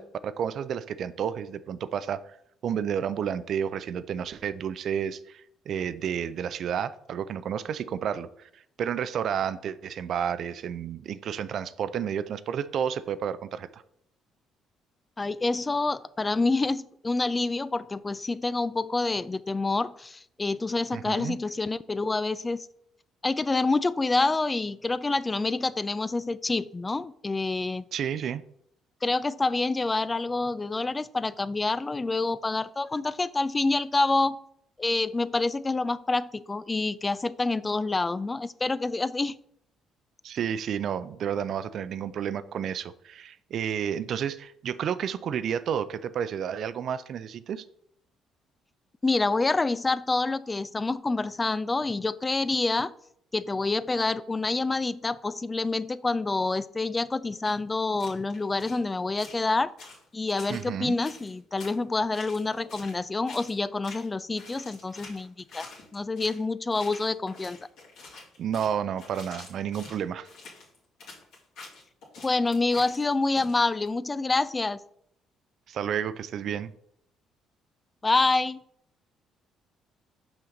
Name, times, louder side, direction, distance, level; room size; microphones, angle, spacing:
voice 1, 0.0-2.4 2.6-13.8 20.9-21.4 27.9-28.4 40.2-47.6 60.5-61.0 68.4-70.3 75.7-76.7, right 8 dB, 60° right, 0.4 m, -31 dB
voice 2, 15.2-22.7 23.2-27.9 29.0-34.4 34.8-39.4 49.0-52.9 53.3-59.7 60.1-65.7 65.9-67.6 72.2-74.8 78.0-78.6, left 3 dB, 25° left, 0.3 m, -27 dB
sound 1, 57.4-57.5 58.0-58.8 59.2-59.4 59.8-60.7 61.0-61.8 62.1-63.0 63.3-63.6 63.8-64.1 64.4-66.4 66.7-73.9, left 3 dB, 70° left, 2.0 m, -46 dB
5.8 x 5.6 x 3.9 m
hypercardioid pair, 50°, 0 cm